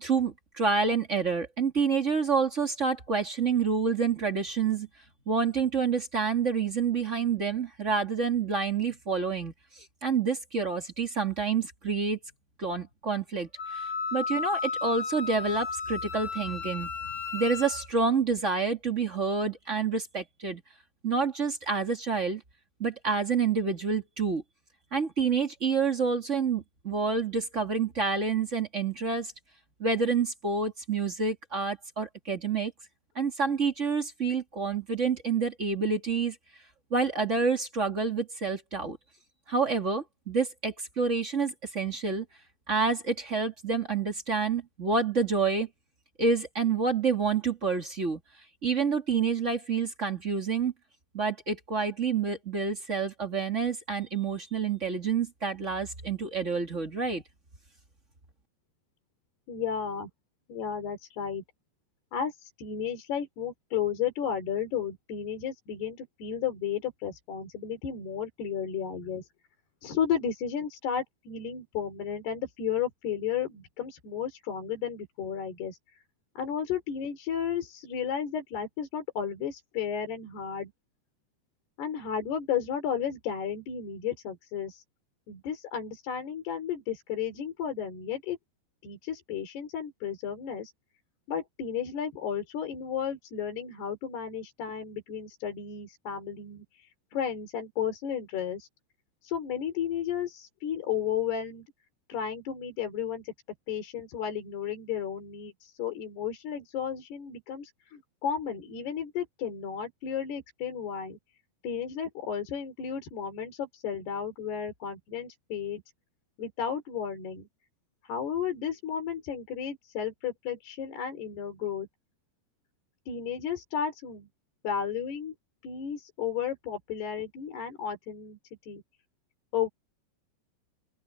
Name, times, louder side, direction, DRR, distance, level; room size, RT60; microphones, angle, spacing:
voice 1, 0.0-4.9 5.2-12.2 12.6-16.9 17.3-20.6 21.0-22.4 22.8-24.4 24.9-29.3 29.8-32.7 33.1-36.3 36.9-39.0 39.5-42.2 42.7-45.7 46.2-48.2 48.6-50.7 51.1-57.2, right 5 dB, 30° right, 1.5 m, -28 dB
Wind instrument woodwind instrument, 13.6-17.9, left 5 dB, 50° left, 4.0 m, -34 dB
voice 2, 59.5-60.1 60.5-61.4 62.1-69.3 69.8-75.8 76.4-80.7 81.8-84.8 85.3-88.4 88.8-90.7 91.3-98.7 99.2-101.7 102.1-103.3 103.7-111.2 111.6-115.8 116.4-117.5 118.0-121.9 123.1-124.3 124.6-125.3 125.6-128.4 128.6-128.8 129.5-129.7, left 8 dB, 75° left, 5.6 m, -33 dB
open air
omnidirectional pair, 4.8 m